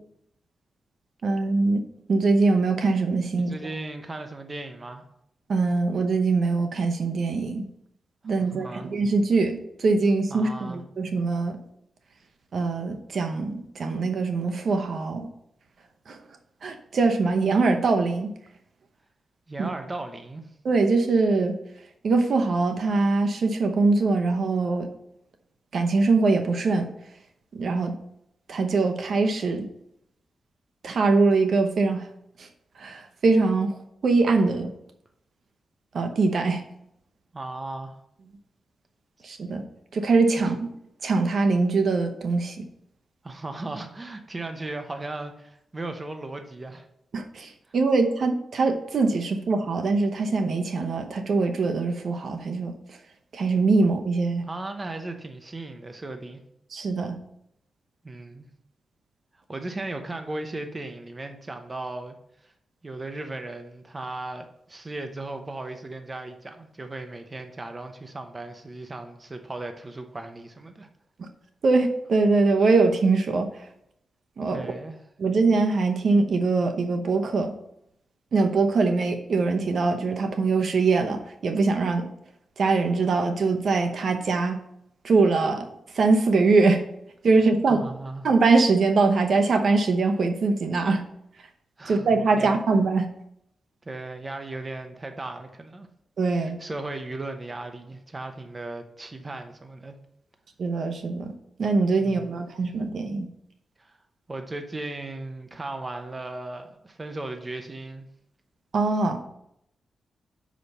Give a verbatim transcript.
嗯，你最近有没有看什么你最新片？近看了什么电影吗？嗯，我最近没有看新电影，但在看电视剧。最近新出了一啊，个什么，呃，讲讲那个什么富豪，叫什么掩耳盗铃。掩耳盗铃。对，就是一个富豪，他失去了工作，然后感情生活也不顺，然后他就开始踏入了一个非常非常灰暗的呃地带。啊，是的，就开始抢抢他邻居的东西。哈哈，听上去好像没有什么逻辑啊。因为他他自己是富豪，但是他现在没钱了，他周围住的都是富豪，他就开始密谋一些。啊，那还是挺新颖的设定。是的。嗯，我之前有看过一些电影，里面讲到有的日本人他失业之后不好意思跟家里讲，就会每天假装去上班，实际上是泡在图书馆里什么的。对对对对，我也有听说。我我对，我之前还听一个一个播客，那播客里面有人提到，就是他朋友失业了，也不想让家里人知道，就在他家住了三四个月，就是上啊，上班时间到他家，下班时间回自己那儿，就在他家挺，上班。对，压力有点太大了，可能对，社会舆论的压力、家庭的期盼什么的。是的，是的。那你最近有没有嗯，看什么电影？我最近看完了《分手的决心》。哦，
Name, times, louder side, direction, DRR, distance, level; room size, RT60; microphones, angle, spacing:
voice 1, 1.2-1.8 2.1-3.5 5.5-7.7 8.2-11.6 12.5-15.3 16.1-16.2 16.6-18.3 19.6-19.7 20.6-21.6 22.0-24.9 25.7-26.9 27.5-27.9 28.5-29.7 30.8-32.1 32.4-32.5 32.8-33.8 34.0-34.7 35.9-36.6 39.2-39.6 39.9-40.7 41.0-42.7 47.1-52.7 53.3-54.4 56.7-57.2 71.2-71.3 71.6-73.5 74.4-74.7 75.2-77.5 78.3-82.1 82.6-84.6 85.0-85.7 85.9-86.8 87.2-87.8 88.2-91.0 91.9-93.1 96.2-96.6 100.6-101.3 101.6-103.3 108.7-109.2, right 3 dB, 60° right, 6 dB, 0.8 m, -22 dB
voice 2, 3.3-5.0 8.4-8.9 10.3-10.8 19.5-20.4 37.3-38.0 40.4-40.6 43.2-46.9 54.5-56.4 58.0-58.5 59.3-62.2 62.4-62.5 62.8-70.9 74.5-75.0 87.7-88.3 91.8-92.1 92.4-92.5 93.8-95.9 96.3-99.9 102.0-102.4 103.8-103.9 104.3-108.1, right 2 dB, 25° right, 6 dB, 0.7 m, -36 dB
5.6 x 5.1 x 6.7 m, 0.77 s
wide cardioid pair, 110°, 0 cm